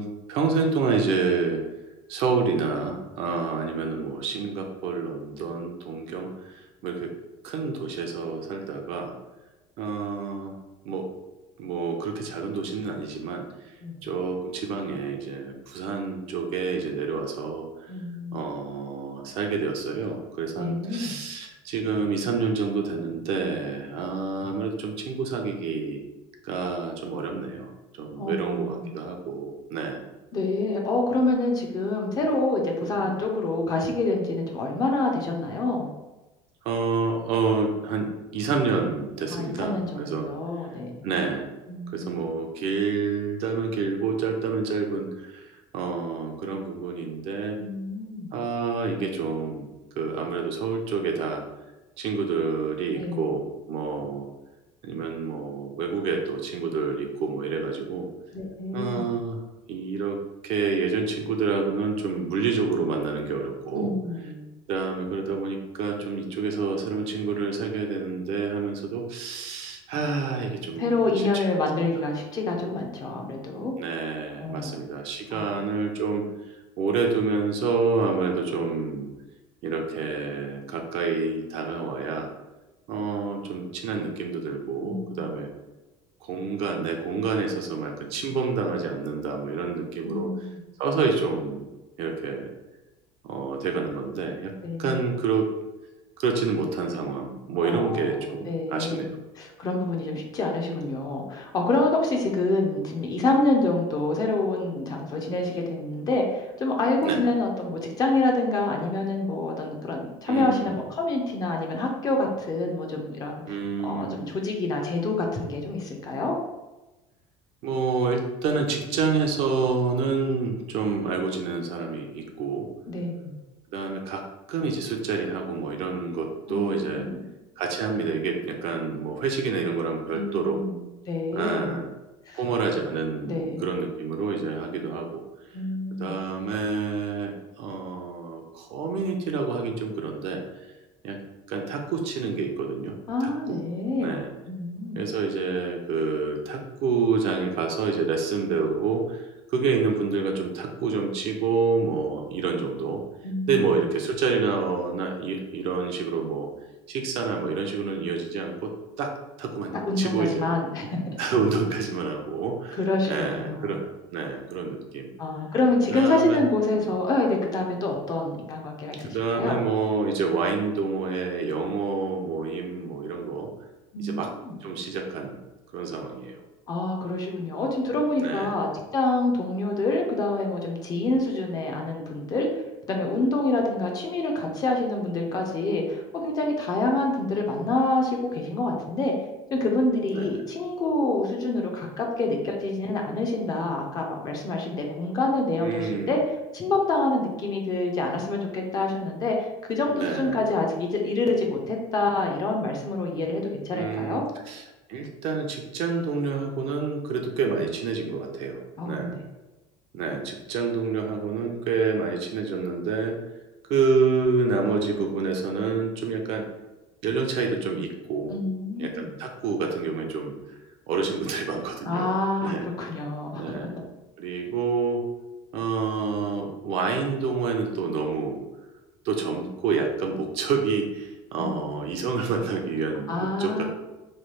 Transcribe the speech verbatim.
평생 동안 이제 서울이나 아 아니면은 뭐 싱가포르, 런던, 동경 뭐 이렇게 큰 도시에서 살다가 어 뭐 뭐 그렇게 작은 도시는 아니지만 음. 쪼끔 지방에 이제 부산 쪽에 이제 내려와서 음. 어 살게 되었어요. 그래서 한 네. 지금 이삼 년 정도 됐는데 아무래도 좀 친구 사귀기가 좀 어렵네요. 좀 외로운 것 어. 같기도 하고. 네. 네. 어 그러면은 지금 새로 이제 부산 쪽으로 가시게 된 지는 좀 얼마나 되셨나요? 어 어 한 이삼 년 아 이삼 년 됐습니다. 그래서 정도요. 네. 네. 그래서 음. 뭐 길다면 길고 짧다면 짧은 어 그런 부분인데 음. 아 이게 좀 그 아무래도 서울 쪽에 다 친구들이 네. 있고 뭐 아니면 뭐 외국에 또 친구들 있고 뭐 이래 가지고 네. 어 이렇게 예전 친구들하고는 좀 물리적으로 만나는 게 어렵고 음. 그다음에 그러다 보니까 좀 이쪽에서 새로운 친구를 사귀어야 되는데 하면서도 아 이게 좀 새로 쉽지가 인연을 않습니다. 만들기가 쉽지가 좀 않죠 아무래도. 네 어. 맞습니다. 아. 시간을 좀 오래 두면서 아무래도 좀 이렇게 가까이 다가와야 어 좀 친한 느낌도 들고 음. 그다음에 공간 '내 공간에 있어서 막 그 침범당하지 않는다.' 뭐 이런 느낌으로 음. 서서히 좀 이렇게 어 돼 가는 건데 네. 약간 그렇 그렇지는 못한 상황 뭐 이런 게 어 좀 네. 아쉽네요. 그런 부분이 좀 쉽지 않으시군요. 어 그러면 혹시 지금 지금 이삼 년 정도 새로운 장소에 지내시게 됐는데 좀 알고 네. 지내는 어떤 뭐 직장이라든가 아니면은 뭐 어떤 그런 참여하시는 뭐 음. 커뮤니티나 아니면 학교 같은 뭐 좀 이런 어 좀 음. 조직이나 제도 같은 게 좀 있을까요? 뭐 일단은 직장에서는 좀 알고 지내는 사람이 있고 네. 그다음에 가끔 이제 술자리하고 뭐 이런 것도 이제 음. 같이 합니다. 이게 약간 뭐 회식이나 이런 거랑 별도로 음 네. 예 포멀하지 않은 네. 그런 느낌으로 이제 하기도 하고 음. 그다음에 어 커뮤니티라고 하긴 좀 그런데 약간 탁구 치는 게 있거든요 아 탁구. 네. 네. 음. 그래서 이제 그 탁구장에 가서 이제 레슨 배우고 거기에 있는 분들과 좀 탁구 좀 치고 뭐 이런 정도. 근데 뭐 음. 이렇게 술자리나 거나 이 이런 식으로 뭐 식사나 뭐 이런 식으로는 이어지지 않고 딱 딱 탁구만 치고 이제 운동까지만. 운동까지만 하고 예 그러시군요. 그런 네 그런 느낌. 아 그러면 지금 사시는 그다음에 곳에서 예 네 그다음에 또 어떤 인간관계가 그다음에 있으실까요? 뭐 이제 와인 동호회, 영어 모임 뭐 이런 거 이제 막 음. 좀 시작한 그런 상황이에요. 아 그러시군요. 어 지금 네. 들어보니까 직장 동료들 그다음에 뭐 좀 지인 수준의 아는 분들 그다음에 운동이라든가 취미를 같이 하시는 분들까지 어 굉장히 다양한 분들을 만나시고 계신 것 같은데 좀 그분들이 네. 친구 수준으로 가깝게 느껴지지는 않으신다. 아까 막 말씀하신 "내 공간을 내어 줬을 때 음. 침범당하는 느낌이 들지 않았으면 좋겠다." 하셨는데 "그 정도 네. 수준까지 아직 이제 이르르지 못했다." 이런 말씀으로 이해를 해도 괜찮을까요? 음 일단은 직장 동료하고는 그래도 꽤 많이 친해진 것 같아요. 네. 어 네. 네 직장 동료하고는 꽤 많이 친해졌는데 그 나머지 부분에서는 좀 약간 연령 차이도 좀 있고 약간 음. 탁구 같은 경우에는 좀 어르신분들이 많거든요. 아 네. 그렇군요. 네. 그리고 어 와인 동호회는 또 너무 또 젊고 약간 목적이 어 음. 이성을 만나기 위한 목적 아. 같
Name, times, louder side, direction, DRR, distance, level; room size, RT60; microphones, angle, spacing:
voice 1, 0.0-1.6 2.1-7.1 7.4-9.1 9.8-10.6 10.8-11.1 11.6-13.5 14.0-17.9 18.3-26.0 26.4-30.0 32.9-33.2 36.6-40.3 41.0-41.5 41.9-47.6 48.3-49.7 50.0-51.4 52.0-54.3 54.8-58.1 58.7-59.4 59.7-60.2 60.4-63.9 64.7-71.5 71.8-72.0 73.8-76.3 76.8-79.1 79.6-82.3 82.9-85.5 86.2-90.3 90.8-91.6 92.0-92.5 93.2-94.5 94.8-95.5 96.2-99.1 107.0-107.2 110.3-110.7 113.5-114.3 117.6-122.7 123.7-127.1 127.6-130.6 131.3-131.9 132.3-135.2 136.0-140.4 141.0-141.2 141.5-143.6 144.0-144.3 145.0-153.0 153.5-156.5 156.9-160.5 161.2-165.1 165.9-166.4 166.7-166.9 168.9-173.5 174.0-174.3 174.6-175.4 175.7-176.4 178.2-178.6 190.1-190.3 195.6-196.2 199.9-200.4 203.7-204.6 204.9-208.6 208.8-209.2 209.9-213.2 213.7-216.5 217.0-218.3 218.8-220.3 220.9-222.1 222.4-222.7 223.4-223.8 224.2-225.0 225.5-228.4 229.0-233.7, right 5 dB, 60° right, 3 dB, 0.5 m, -28 dB
voice 2, 17.9-18.4 20.6-21.2 28.2-28.9 30.3-35.9 39.3-40.9 41.7-42.3 47.6-48.4 52.9-53.3 58.3-59.1 63.7-64.5 70.8-73.7 74.4-74.7 75.3-75.5 84.8-85.3 90.0-90.6 94.6-95.0 97.6-116.4 122.9-123.3 126.5-127.3 130.1-131.8 132.3-132.4 133.2-133.7 135.5-136.2 143.1-144.2 144.5-145.0 153.2-153.8 159.9-161.0 162.7-163.8 165.2-169.1 169.4-169.6 173.9-174.5 176.7-182.5 182.9-189.1 189.5-196.2 196.5-204.3 208.8-209.1 218.3-219.1 221.8-223.5 231.4-231.7 233.1-233.7, left 2 dB, 35° left, 1 dB, 0.5 m, -27 dB
3.1 x 2.2 x 3.1 m, 1.1 s
cardioid pair, 135°, 11 cm